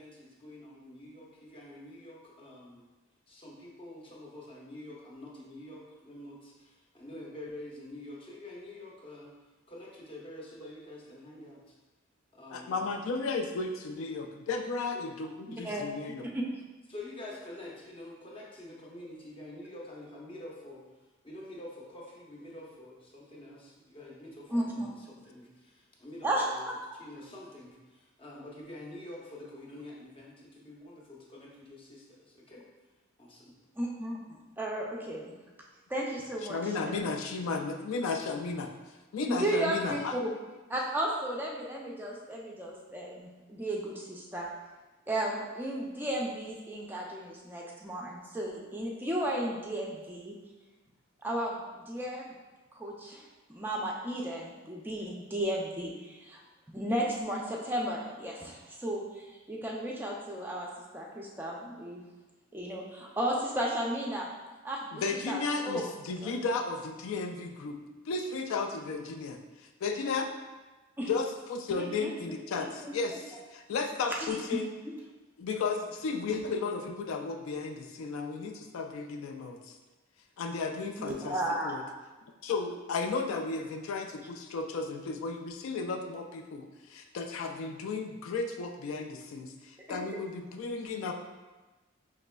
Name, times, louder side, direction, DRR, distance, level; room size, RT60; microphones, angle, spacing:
voice 1, 0.0-2.9 3.3-9.3 9.7-11.6 12.3-12.8 14.9-15.2 16.9-20.8 21.2-26.6 27.0-32.6 33.2-33.5, left 1 dB, 25° left, -3 dB, 0.7 m, -47 dB
voice 2, 12.5-16.2 36.5-38.7 39.1-40.1 64.9-67.8 68.1-69.4 69.8-70.4 71.1-74.7 75.4-79.8 80.4-81.4 81.6-81.8 82.4-91.1, left 4 dB, 80° left, 4 dB, 0.4 m, -34 dB
voice 3, 24.5-24.9 26.2-27.0 33.8-35.3 35.9-37.0 39.4-40.3 40.7-44.5 45.1-50.4 51.2-51.6 51.9-52.4 52.8-53.2 53.5-56.4 56.7-62.0 62.5-64.3 64.6-65.0 65.3-65.9 66.2-66.4 71.0-71.1 71.8-72.1 72.6-73.2 81.0-81.8 89.9-90.0, right 1 dB, 10° right, -2 dB, 0.4 m, -34 dB
5.0 x 3.1 x 2.2 m, 1.2 s
head